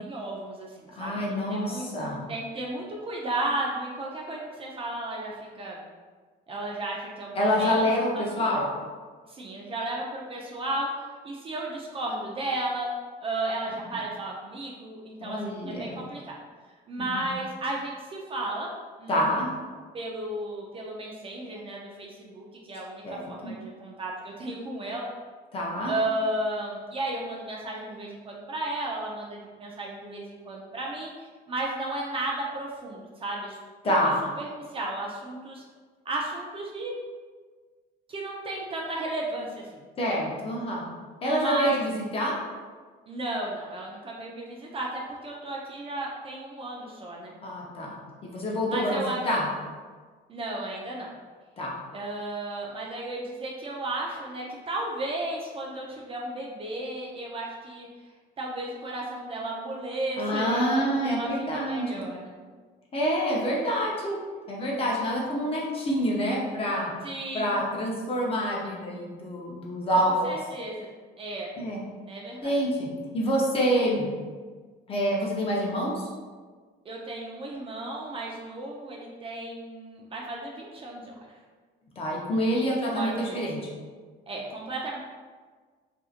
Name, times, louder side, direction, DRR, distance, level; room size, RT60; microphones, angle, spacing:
voice 1, 0.0-1.9 2.3-5.8 6.5-7.9 8.1-8.6 9.3-12.9 13.2-16.4 16.9-18.7 19.0-19.3 19.9-25.1 25.9-33.6 33.8-34.0 34.4-35.6 36.1-36.9 38.1-39.8 41.3-41.8 43.1-47.3 48.7-49.3 50.3-51.1 51.9-57.9 58.4-62.3 65.0-65.3 67.0-67.5 69.9-70.9 71.2-71.5 72.1-72.6 76.9-81.1 82.8-83.4 84.3-85.0, right 1 dB, 30° right, -2 dB, 0.4 m, -34 dB
voice 2, 0.9-2.2 7.3-8.7 15.2-16.0 17.0-17.3 19.1-19.5 23.0-23.5 25.5-25.9 33.8-34.2 40.0-40.9 41.2-42.4 47.4-47.9 48.2-49.5 51.6-51.7 60.2-62.0 62.9-64.2 64.5-66.9 67.3-70.3 71.6-71.8 72.4-72.9 73.1-74.1 74.9-76.0 82.0-83.6, equal, 30° left, -3 dB, 0.7 m, -27 dB
2.7 x 2.5 x 2.4 m, 1.5 s
cardioid pair, 120°, 19 cm